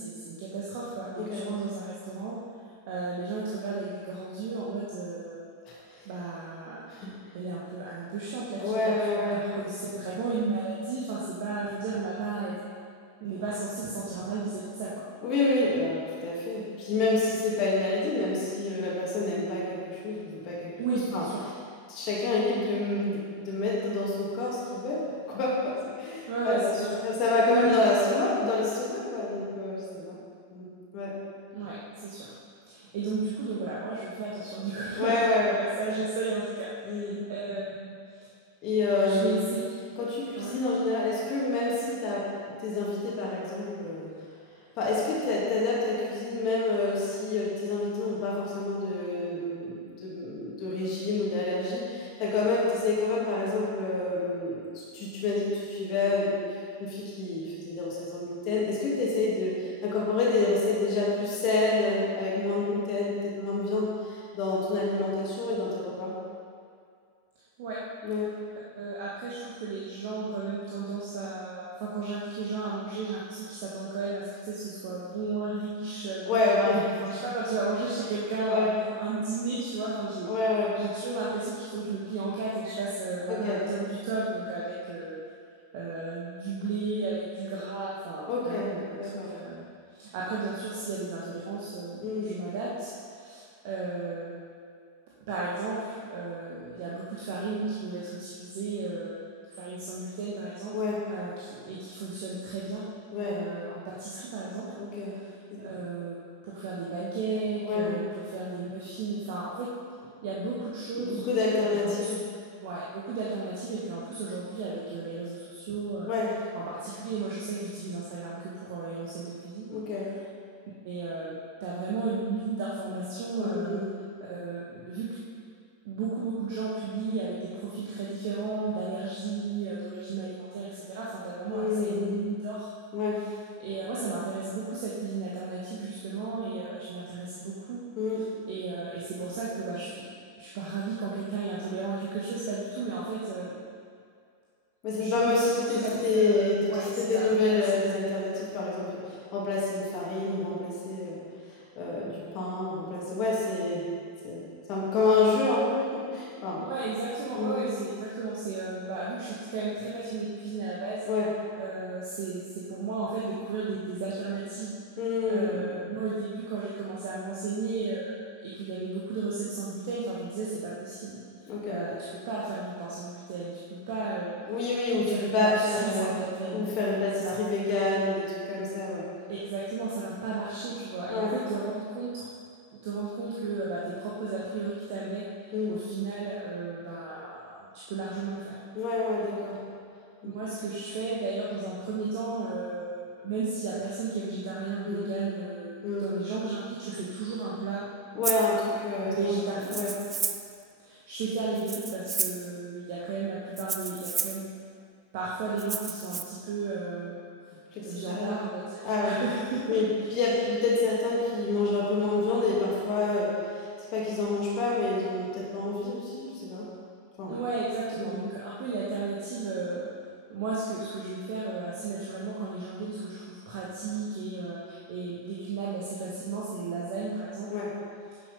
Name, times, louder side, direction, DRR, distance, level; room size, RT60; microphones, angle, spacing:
voice 1, 0.0-2.4 2.9-5.4 6.0-6.8 7.3-12.5 13.2-15.0 20.8-21.4 26.3-26.9 27.4-28.2 31.5-32.3 32.7-35.2 35.6-38.3 39.0-39.7 40.3-40.5 67.6-67.8 68.7-78.7 79.0-80.3 80.7-85.2 85.7-89.6 89.9-94.3 95.3-99.2 99.6-100.8 101.1-102.8 103.2-104.8 105.1-105.3 105.6-106.2 106.4-109.7 110.2-111.2 111.5-112.1 112.6-116.1 116.5-119.7 120.8-123.8 124.3-125.2 125.8-132.7 133.6-137.8 138.5-140.1 140.4-143.5 144.9-145.3 145.8-147.8 156.7-161.0 161.6-164.8 165.3-171.2 171.7-174.3 174.9-176.7 177.1-177.4 179.3-182.3 182.8-188.6 190.2-197.9 199.0-199.8 200.8-204.4 205.1-207.1 207.8-209.8 217.3-219.9 220.3-227.5, right 3 dB, 50° right, -5 dB, 1.7 m, -34 dB
voice 2, 1.2-1.5 6.9-7.1 8.6-9.4 15.2-21.2 21.9-30.2 30.5-30.7 30.9-31.1 34.9-35.5 36.8-37.2 38.6-39.5 40.0-44.1 44.7-56.3 56.8-66.1 68.0-68.3 76.3-76.8 78.4-78.7 80.3-80.7 83.3-83.6 88.3-88.7 88.9-89.3 92.0-92.3 100.7-101.0 103.1-103.4 104.8-105.1 105.5-105.6 107.6-108.0 111.0-112.2 116.1-116.3 119.7-120.1 123.4-123.9 131.5-132.2 132.9-133.2 138.0-138.2 144.8-146.7 147.0-151.2 151.8-153.8 154.2-156.6 157.3-157.6 161.1-161.3 165.0-165.7 171.5-171.8 174.5-176.3 176.5-179.1 181.1-181.3 185.5-185.8 188.7-189.6 190.2-190.5 194.8-195.1 195.8-196.1 198.1-199.4 199.7-199.9 207.7-208.4 208.8-209.2 209.7-213.7 213.9-216.7 217.2-217.3 218.0-218.2 227.5-227.7, left 3 dB, 40° left, -5 dB, 2.8 m, -28 dB
Rattle (instrument), 198.2-198.5 199.6-200.5 201.6-202.5 203.6-204.4 205.6-206.2, right 6 dB, 20° right, 0.6 m, -32 dB
11.0 x 7.3 x 5.4 m, 2.2 s
figure-of-eight pair, 90°, 0 cm